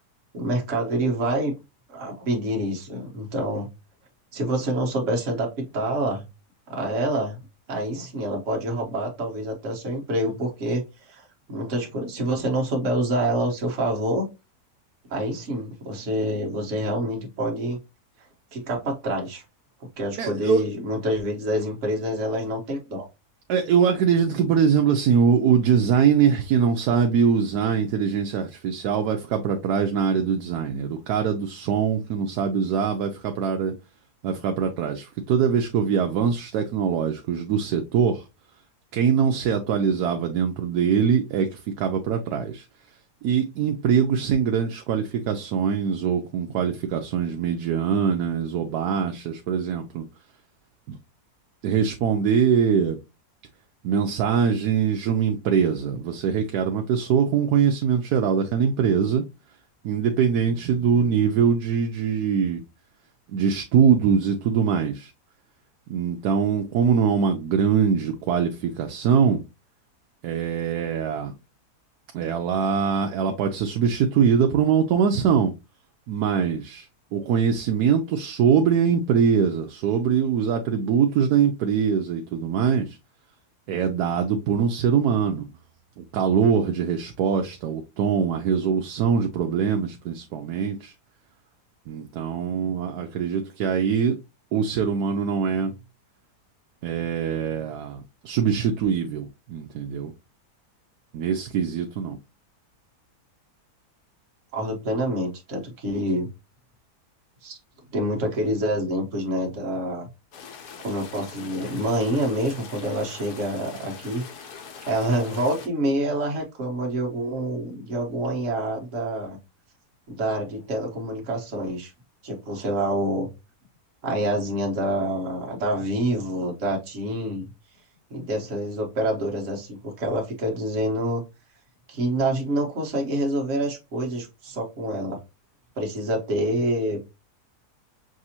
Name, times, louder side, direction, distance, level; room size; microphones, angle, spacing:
voice 1, 0.3-1.5 1.9-3.7 4.3-6.2 6.7-7.4 7.7-14.3 15.1-17.8 18.5-19.4 20.0-23.0 104.5-106.3 107.4-107.6 107.9-110.1 110.8-114.2 114.8-119.4 120.1-121.9 122.2-123.3 124.0-127.5 128.1-131.2 131.9-135.2 135.8-137.0, right 1 dB, 50° right, 1.5 m, -27 dB
voice 2, 20.2-20.7 23.5-33.7 34.2-38.2 38.9-42.7 43.2-50.1 50.9-51.0 51.6-53.0 53.8-59.2 59.8-62.6 63.3-65.1 65.9-69.4 70.2-71.3 72.1-75.5 76.1-76.9 77.1-83.0 83.7-85.5 86.0-90.9 91.9-94.2 94.5-95.7 96.8-100.1 101.1-102.2, right 7 dB, 75° right, 1.2 m, -23 dB
sound 1, 110.3-115.7, left 6 dB, 75° left, 1.4 m, -42 dB
6.2 x 2.7 x 2.8 m
omnidirectional pair, 1.7 m